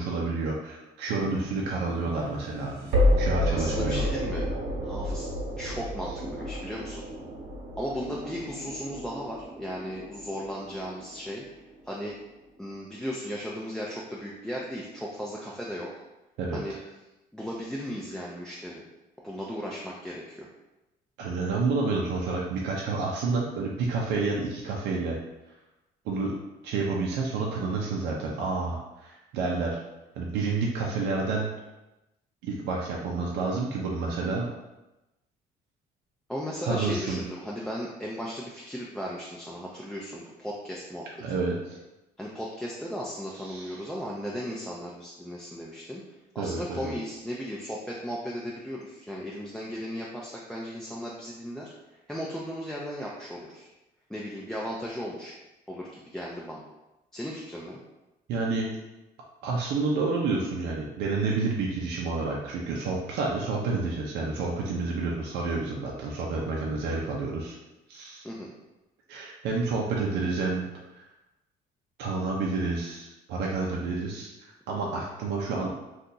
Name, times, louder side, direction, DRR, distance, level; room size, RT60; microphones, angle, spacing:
voice 1, 0.0-2.8 3.2-4.1 16.4-16.6 21.2-25.2 26.1-26.3 26.6-29.8 30.2-31.5 32.4-34.5 36.7-37.2 41.2-41.8 43.4-43.8 46.4-46.9 58.3-58.7 59.4-67.6 67.9-68.3 69.1-71.0 72.0-74.3 74.7-75.7, right 3 dB, 85° right, -2 dB, 0.5 m, -29 dB
sound 1, 1.1-12.1, left 1 dB, 65° right, 1.1 m, -30 dB
voice 2, 3.5-4.4 4.8-5.3 5.6-7.0 7.8-11.4 11.8-12.1 12.6-15.9 16.5-16.7 17.3-18.8 19.2-20.5 36.3-41.1 42.2-46.0 46.3-53.7 54.1-55.3 55.7-56.6 57.1-57.8 68.2-68.5, equal, 5° left, -4 dB, 0.4 m, -36 dB
2.7 x 2.4 x 3.8 m, 0.99 s
cardioid pair, 110°, 17 cm